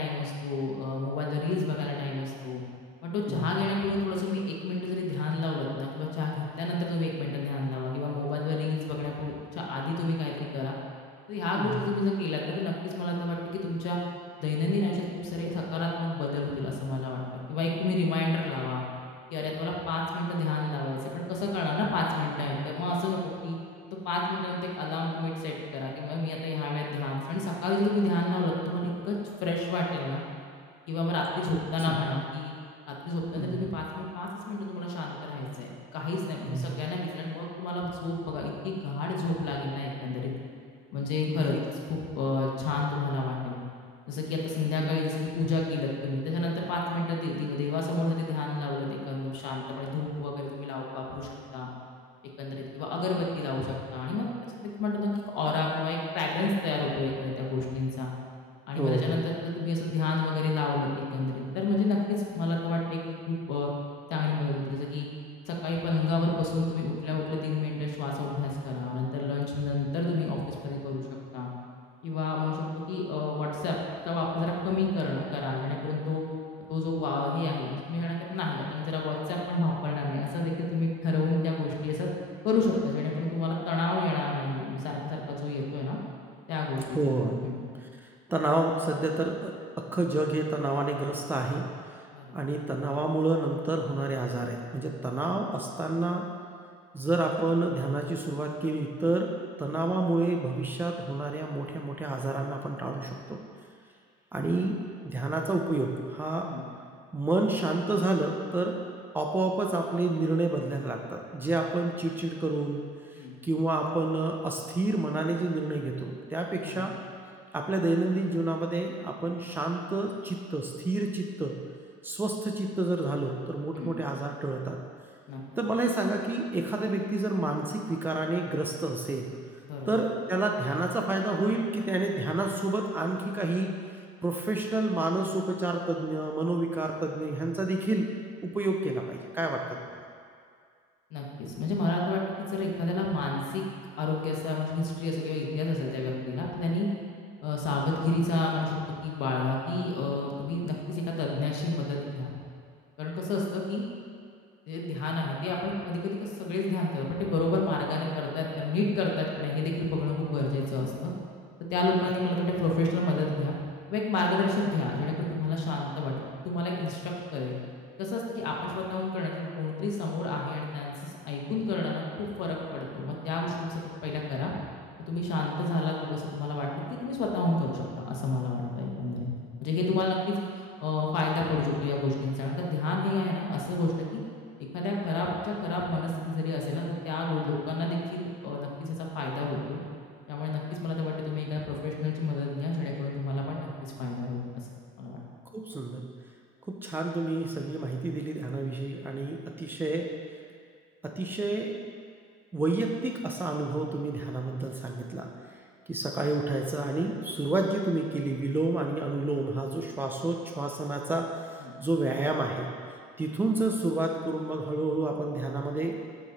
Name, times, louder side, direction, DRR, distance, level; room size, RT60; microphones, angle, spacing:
voice 1, 0.0-2.6 3.0-10.7 11.3-14.0 14.4-17.2 17.5-18.9 19.3-23.6 23.9-30.2 30.9-32.5 32.9-40.3 40.9-41.6 41.9-43.6 44.1-51.7 52.4-54.3 54.8-58.1 58.7-63.7 64.1-65.1 65.5-71.1 71.3-71.5 72.0-73.8 74.0-76.2 76.7-82.1 82.4-86.0 86.5-87.1 87.4-87.6 92.1-92.4 106.4-106.7 113.2-113.4 116.6-116.9 123.8-123.9 125.3-125.4 129.6-129.9 141.1-143.6 144.0-146.9 147.4-152.3 153.0-153.9 154.7-161.1 161.7-163.5 163.9-167.0 167.3-167.6 168.0-174.5 175.1-179.3 179.6-184.2 184.7-189.8 190.3-194.7 195.0-195.2 211.6-211.8, left 3 dB, 75° left, -1 dB, 1.2 m, -30 dB
voice 2, 41.3-41.6 58.8-59.1 86.9-87.4 88.3-91.7 92.3-96.3 96.9-103.4 104.3-106.5 107.1-108.8 109.1-112.8 113.1-117.0 117.5-121.6 122.0-124.8 125.6-129.3 129.9-133.8 134.2-138.1 138.4-140.0 195.5-196.0 196.7-200.1 201.0-201.8 202.5-205.3 205.9-212.7 213.2-216.0, right 2 dB, 10° right, 2 dB, 0.4 m, -29 dB
6.1 x 5.8 x 4.0 m, 2.2 s
cardioid pair, 160°, 18 cm